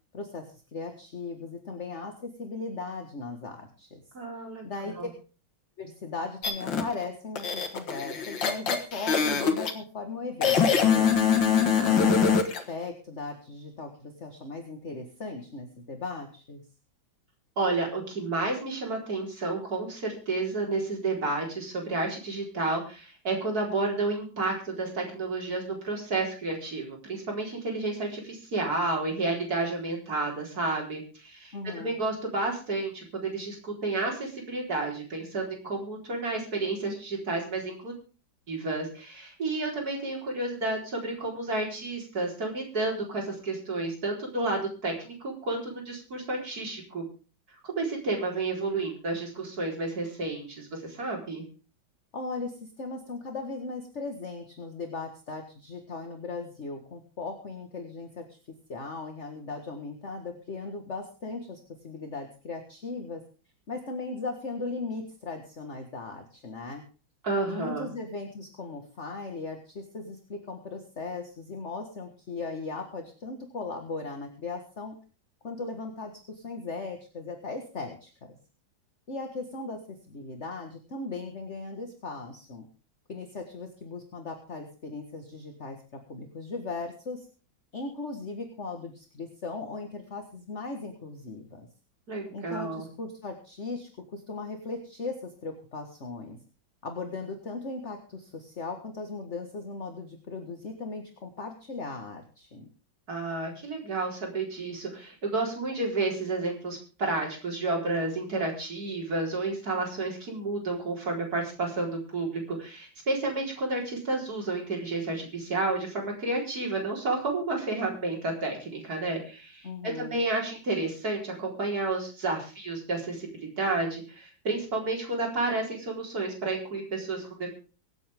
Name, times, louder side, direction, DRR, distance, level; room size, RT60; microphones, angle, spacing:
voice 1, 0.1-4.0 4.6-5.1 5.8-11.2 11.9-16.6 31.5-32.0 52.1-58.4 58.7-63.2 63.7-66.8 67.5-75.0 75.4-78.4 79.1-82.6 83.1-87.3 87.7-91.7 92.3-96.4 96.8-102.7 119.6-120.2, left 3 dB, 40° left, 4 dB, 1.9 m, -38 dB
voice 2, 4.1-5.1 11.7-12.0 17.6-37.9 38.5-47.0 47.6-51.4 67.2-67.9 92.1-92.8 103.1-123.3 123.6-127.5, right 2 dB, 50° right, -1 dB, 4.7 m, -31 dB
sound 1, 6.4-6.8 7.4-9.7 10.4-12.6, left 6 dB, 70° left, 2.4 m, -23 dB
24.5 x 8.4 x 3.6 m, 0.36 s
omnidirectional pair, 2.1 m